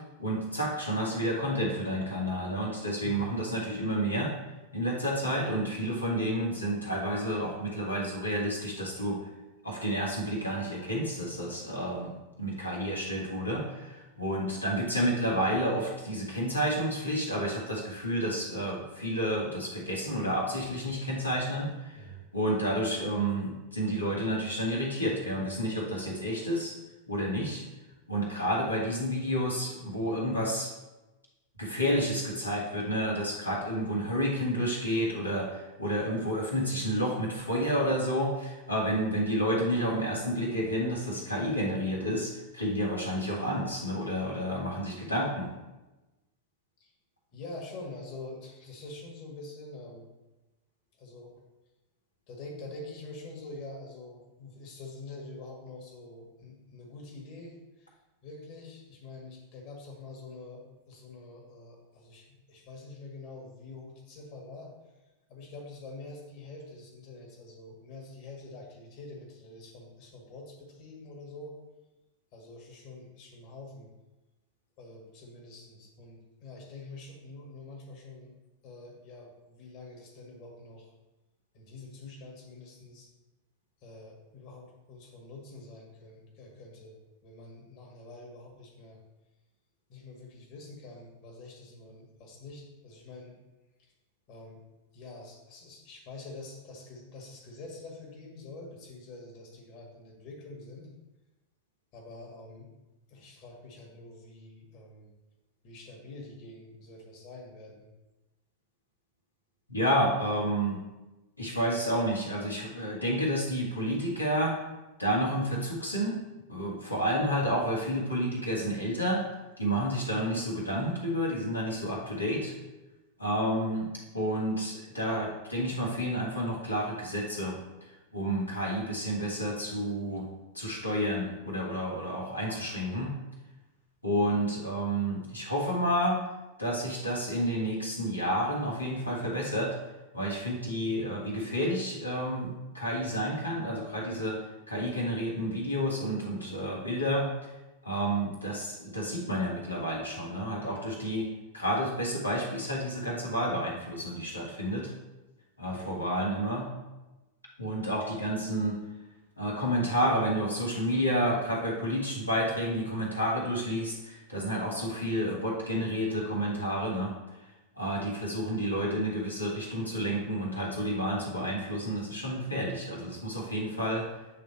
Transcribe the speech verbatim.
und zack, schon hast du wieder Content für deinen Kanal, ne? Und deswegen machen das natürlich immer mehr in letzter Zeit und viele von denen sind teilweise auch mittlerweile so realistisch, dass du auf den ersten Blick gar nicht erkennst, dass das äh, mit K I erstellt wurde. Und dann gibt es ja mittlerweile oft diese Kennzeichnungspflicht, aber ich habe das Gefühl, dass äh, viele das vergessen oder absichtlich nicht kennzeichnen. Und dadurch ähm, sind die Leute natürlich dann irritiert. Wir wissen nicht, ob das jetzt echt ist oder nicht. Und gerade bei diesen Videos, wo irgendwas Gefährliches gezeigt wird, ne, dass gerade irgendwo ein Hurricane durchgeht oder, oder irgendwo öffnet sich ein Loch mit Feuer oder so, äh, wenn, wenn die Leute nicht auf den ersten Blick erkennen, dass das K I generiert ist, kriegen die ja wahrscheinlich auch Angst, ne, oder, oder machen sich Gedanken. Ja, schon. Also das ist schon so ein bisschen, ähm, also da denke da denk ich mir schon so, ja, also ist das Internet überhaupt noch so n- eine gute Idee, wirklich? Ich meine, ich, da gab es doch mal so eine, so eine, äh, also ich, ich weiß nicht mehr genau, wie hoch die Ziffer war, aber ich glaube, das war mehr als die Hälfte des Internets, also mehr als die Hälfte der Aktivität im Internet ist von, ist von Bots betrieben oder so. Also es ist schon, ist schon ein Haufen, äh, zumindestens. Und ja, ich denke mir schon, nur, nur manchmal schon, äh, ja, wie lange das denn überhaupt noch in diesem Zustand zumindestens äh, überhaupt uns von Nutzen sein können, äh, könnte, wenn man nach einer Weile überhaupt nicht mehr, nicht mehr wirklich wissen kann, was echt ist und was nicht. Also ich meine, ähm, ja, es, es ist, ich weiß ja, dass, dass, ge- dass es Gesetze dafür geben soll, beziehungsweise dass die gerade in Entwicklung sind. Aber ähm, ich frage mich halt nur, wie, ähm, wie stabil die gegen so etwas sein werden. Ja, ähm, ich weiß es auch nicht. Also ich äh, denke, dass die Politiker da noch im Verzug sind. Äh, vor allem halt auch, weil viele Politiker sind älter, die machen sich da noch nicht so Gedanken drüber, die sind da nicht so up to date. Ähm, und da denke ich mal, fehlen einfach noch klare Gesetze, um K I ein bisschen besser zu, zu steuern oder, oder, oder auch einzuschränken. Und ähm, ich hoffe mal, dass sich das in den nächsten Jahren auf jeden Fall verbessert, weil ich finde, die, äh, wie gefährlich ähm, K I sein kann, also gerade diese K I-generierten Videos und, und äh, Bilder, ähm, das, das sieht man ja mittlerweile schon. Ne? Halt auch durch die, gerade das beste Beispiel ist halt diese ganze Wahlbeeinflussung, die stattfindet, äh, vor Wahlen immer. Und auch die ganzen äh, Kommentare, wenn du auf Social Media, gerade bei politischen Beiträgen, die Kommentare durchliest, da sind halt auch so viel bot-generierte Kommentare, ne? Äh, die versuchen, die Leute in eine gewisse Richtung zu lenken und halt so die Wahlen zu beeinflussen. Das ist schon gefährlich. Also das muss auf jeden Fall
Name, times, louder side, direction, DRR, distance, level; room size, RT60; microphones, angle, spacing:
voice 1, 0.2-4.3 4.7-9.2 9.6-22.0 22.3-26.7 27.1-27.6 28.1-30.7 31.6-45.5 109.7-110.8 111.4-114.5 115.0-116.2 116.5-119.2 119.6-122.5 123.2-123.9 124.1-130.3 130.5-133.1 134.0-136.2 136.6-139.7 140.1-144.4 144.7-147.5 147.8-151.3 151.5-154.9 155.6-156.7 157.6-158.8 159.4-167.1 167.8-174.0, equal, 85° left, -4 dB, 1.6 m, -30 dB
voice 2, 3.0-3.3 21.9-22.2 38.8-39.1 46.8-46.9 47.3-50.1 51.0-51.3 52.3-57.9 58.2-64.7 65.3-71.6 72.3-73.9 74.8-78.4 78.6-80.9 81.5-83.1 83.8-89.0 89.9-93.4 93.8-93.9 94.3-94.6 94.9-100.9 101.9-102.7 103.1-105.1 105.6-107.9 140.4-140.6 155.7-155.9, left 2 dB, 45° left, 0 dB, 1.6 m, -46 dB
8.3 x 3.6 x 4.3 m, 1.1 s
figure-of-eight pair, 90°, 0 cm